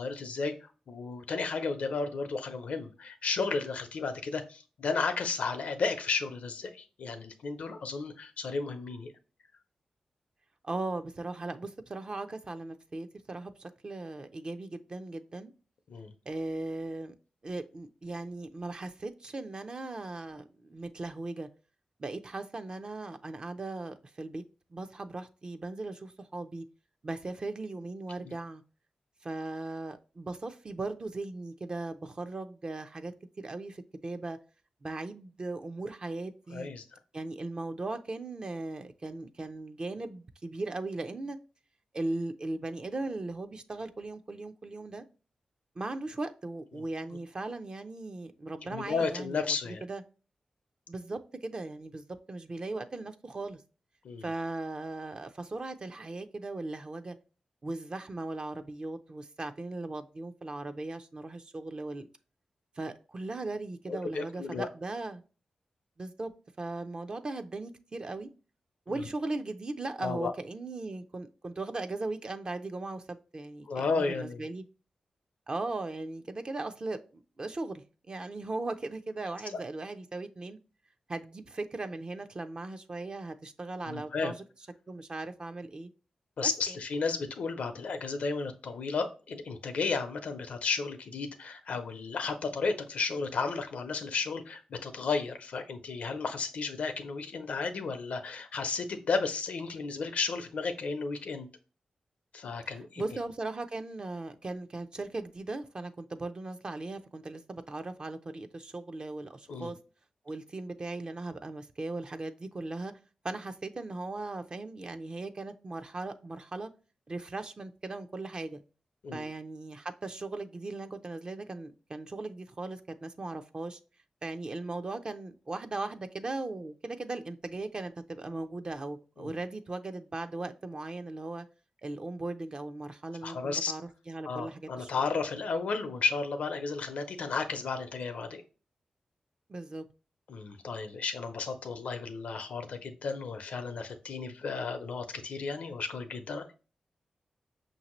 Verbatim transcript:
اتغيّرت إزاي، وتاني حاجة وده برضه برضه حاجة مهمة، الشغل اللي دخلتيه بعد كده ده انعكس على أدائِك في الشغل ده إزاي؟ يعني الاتنين دول أظن سؤالين مهمين يعني. آه، بصراحة لأ، بُص بصراحة عَكَس على نفسيتي بصراحة بشكل إيجابي جدًا، جدًا. إمم. آآ، آآ، م يعني ما حسيتش إن أنا متلهوجة، بقيت حاسة إن أنا أنا قاعدة في البيت باصحى براحتي، بانزل أشوف صحابي، باسافر لي يومين إمم. وارجع، فباصفّي برضه ذهني كده، باخرّج حاجات كتير أوي في الكتابة، باعيد أمور حياتي، كويس ده. يعني الموضوع كان كان كان جانب كبير أوي، لإن ال البني آدم اللي هو بيشتغل كل يوم، كل يوم، كل يوم ده ما عندوش وقت، و ويعني فعلًا يعني ربنا كان بيضيّع معانا وقت يعني، هو لنفسه كده، يعني. كده بالضبط كده، يعني بالضبط مش بيلاقي وقت لنفسه خالص. ف إمم. فسرعة الحياة كده واللهوجة والزحمة والعربيات والساعتين اللي باقضّيهم في العربية عشان أروح الشغل وال فكلّها جري كده كلّه ولهوجة، بياكل من فده الوقت. ده بالضبط، فالموضوع ده هدّاني كتير أوي، إمم. والشغل الجديد لأ، هو طبعًا. كإني كن كنت واخدة إجازة weekend عادي جمعة وسبت، يعني كإني آه، بالنسبة يعني لي آه، يعني كده، كده أصل شغل، يعني هو كده، كده واحد صح. زائد واحد يساوي اتنين هتجيب فكرة من هنا تلمّعها شوية، هتشتغل على تمام. project شكله مش عارف عامل إيه، بس بس أصل يعني. في ناس بتقول بعد الأجازة دايمًا الطويلة، الإنتاجية عامةً بتاعة الشغل الجديد أو ال حتى طريقتك في الشغل وتعاملك مع الناس اللي في الشغل بتتغيّر، فأنتِ هل ما حسيتيش بده أكنه weekend عادي والّا حسيتِ بده بس أنتِ بالنسبة لِك الشغل في دماغِك كأنه weekend فكان بُص، إيه؟ هو بصراحة كان كان كانت شركة جديدة، فأنا كنت برضه نازلة عليها، فكنت لسه باتعرّف على طريقة الشغل والأشخاص إمم. والteam بتاعي اللي أنا هابقى ماسكاه والحاجات دي كلّها، فأنا حسيت إن هو فاهم، يعني هي كانت مرحلة مرحلة refreshment كده من كل حاجة، إمم. فيعني حتى الشغل الجديد اللي أنا كنت نازلاه ده كان كان شغل جديد خالص، كانت ناس ما أعرفهاش، فيعني الموضوع كان واحدة، واحدة كده، وكده، كده الإنتاجية كانت هتبقى موجودة أو إمم. already اتوجدت بعد وقت معيّن اللي هو الonboarding أو المرحلة اللي أنا المفروض فخلاص أتعرّف فيها على كل آه، حاجات الشغل. هنتعرّف الأول وإن شاء الله بقى الأجازة اللي خدناها دي تنعكس بقى على الإنتاجية بعدين. بالضبط. إمم، طيب ماشي، أنا انبسطت والله بالحوار ده جدًا، وفعلًا أفدتيني ب بنُقط كتير يعني، وباشكرِك جدًا عليه.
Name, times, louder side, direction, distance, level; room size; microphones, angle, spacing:
voice 1, 0.0-9.1 15.9-16.1 28.2-28.3 36.5-36.8 46.7-46.8 48.6-49.8 54.0-54.3 63.9-64.7 68.9-69.0 70.0-70.3 73.7-74.4 83.9-84.3 86.4-101.5 102.3-103.1 109.5-109.7 119.0-119.3 129.2-129.3 133.2-133.7 134.2-138.4 140.3-146.5, left 4 dB, 80° left, 0.6 m, -33 dB
voice 2, 10.6-15.5 16.3-17.1 17.4-21.5 22.0-24.4 24.7-26.7 27.0-28.6 29.2-33.1 33.4-34.4 34.8-36.7 37.1-41.4 41.9-45.0 45.8-49.5 49.9-50.0 50.9-53.6 54.2-57.2 57.6-62.1 62.8-65.2 66.0-66.3 66.6-68.3 68.9-73.0 73.3-74.6 75.5-80.6 81.1-84.4 84.9-85.9 86.4-86.8 103.0-109.8 110.3-112.9 113.2-116.7 117.1-118.6 119.1-123.8 124.2-131.5 131.8-133.8 134.1-134.9 139.5-139.8, right 2 dB, 45° right, 0.5 m, -38 dB
5.7 x 2.7 x 3.0 m
cardioid pair, 65°, 2 cm